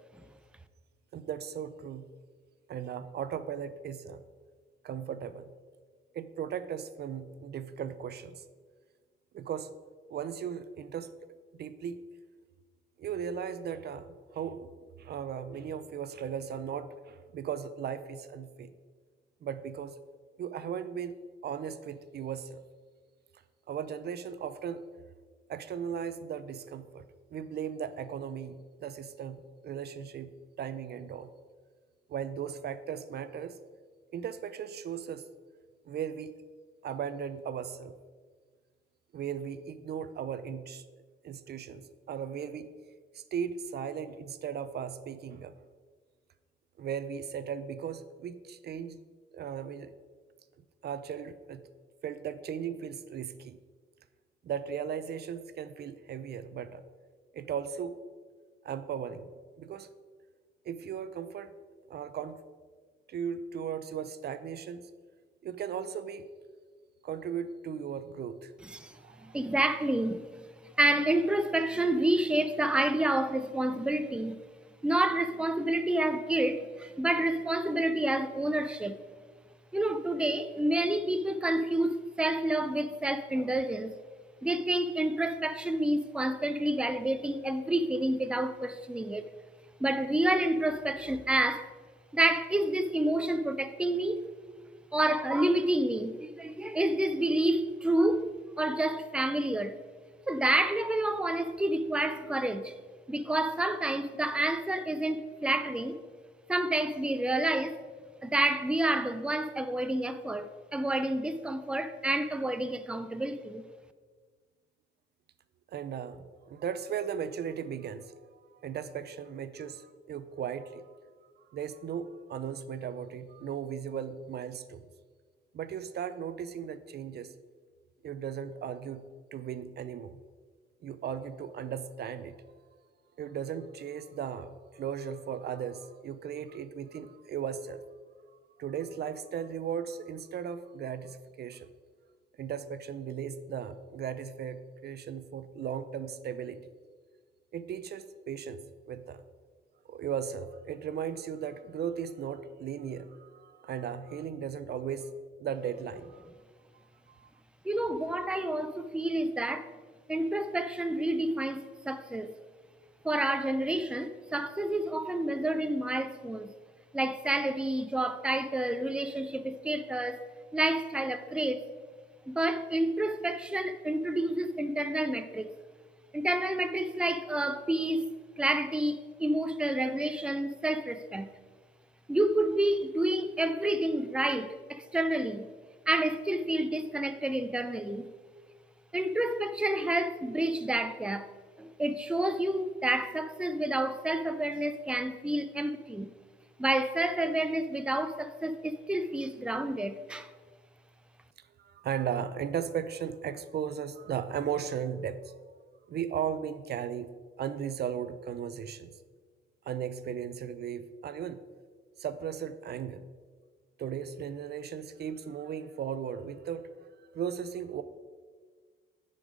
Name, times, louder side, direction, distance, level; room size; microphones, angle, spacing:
voice 1, 1.1-2.1 2.7-4.2 4.8-5.4 6.1-8.4 9.3-9.7 10.1-11.1 11.6-12.0 13.0-14.7 15.0-18.7 19.4-20.0 20.4-21.1 21.4-22.6 23.7-24.8 25.5-27.0 27.3-31.3 32.1-33.6 34.1-35.2 35.8-36.3 36.8-38.0 39.1-40.8 41.2-42.7 43.1-45.5 46.8-49.0 49.3-49.9 50.8-51.6 52.0-53.6 54.4-56.8 57.3-57.9 58.6-59.3 59.6-59.9 60.6-61.5 61.9-62.4 63.1-64.9 65.4-66.3 67.0-68.5 68.9-69.4 115.7-120.9 121.4-124.9 125.5-127.3 128.0-130.2 130.8-132.4 133.2-137.8 138.6-141.7 142.4-146.6 147.5-149.2 149.9-155.1 155.4-156.3 157.1-157.3 201.4-205.5 205.9-207.1 207.4-208.9 209.6-211.4 212.0-213.0 213.8-216.7 217.1-217.8, right 8 dB, 55° right, 0.5 m, -37 dB
voice 2, 69.2-70.3 70.8-74.4 74.8-79.0 79.7-84.0 84.4-89.3 89.8-91.7 92.1-94.3 94.9-98.3 98.6-99.8 100.3-102.7 103.1-106.0 106.5-107.8 108.2-113.7 157.6-159.7 160.1-162.3 163.0-166.5 166.9-170.2 170.5-171.6 172.3-175.5 176.1-178.1 178.4-181.3 182.1-185.5 185.9-188.1 188.9-191.3 191.6-196.1 196.6-200.3, right 1 dB, 5° right, 0.5 m, -29 dB
9.7 x 5.4 x 5.0 m
cardioid pair, 90°, 20 cm